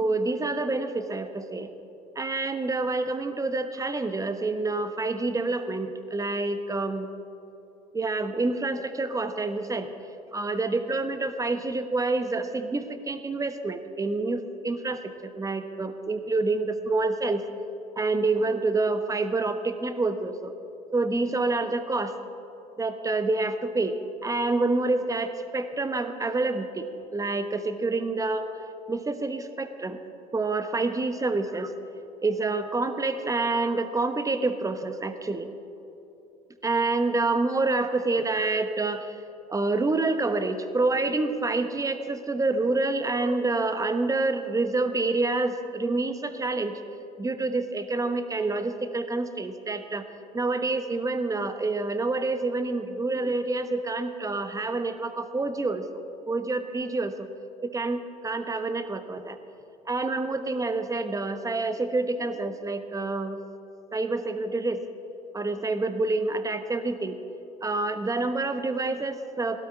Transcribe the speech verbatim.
So these are the benefits I have to say. And uh, while coming to the challenges in uh, five G development, like um, you have infrastructure cost, as you said. Uh, the deployment of five G requires a significant investment in new f- infrastructure, like uh, including the small cells and even to the fiber optic networks also. So these all are the costs that uh, they have to pay. And one more is that spectrum av- availability, like uh, securing the necessary spectrum for five G services is a complex and competitive process actually. And uh, more I have to say that uh, uh, rural coverage, providing five G access to the rural and uh, under reserved areas remains a challenge due to this economic and logistical constraints that uh, nowadays even uh, uh, nowadays even in rural areas you can't uh, have a network of four G also, four G or three G also, you can can't have a network over there. And one more thing, as I said, uh, cy- security concerns like uh, cyber security risk or a cyberbullying attacks, everything. Uh, the number of devices uh,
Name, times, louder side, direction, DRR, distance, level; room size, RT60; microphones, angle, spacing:
voice 1, 0.0-1.7 2.2-7.1 7.9-9.9 10.2-17.4 18.0-20.5 20.9-22.1 22.8-28.5 28.9-30.0 30.3-31.7 32.2-35.5 36.6-39.2 39.5-46.8 47.2-50.1 50.3-55.8 56.3-57.3 57.6-59.4 59.9-63.4 63.9-64.8 65.3-67.2 67.6-69.6, right 3 dB, 15° right, 9 dB, 1.1 m, -27 dB
16.5 x 12.5 x 4.6 m, 2.9 s
hypercardioid pair, 65°, 20 cm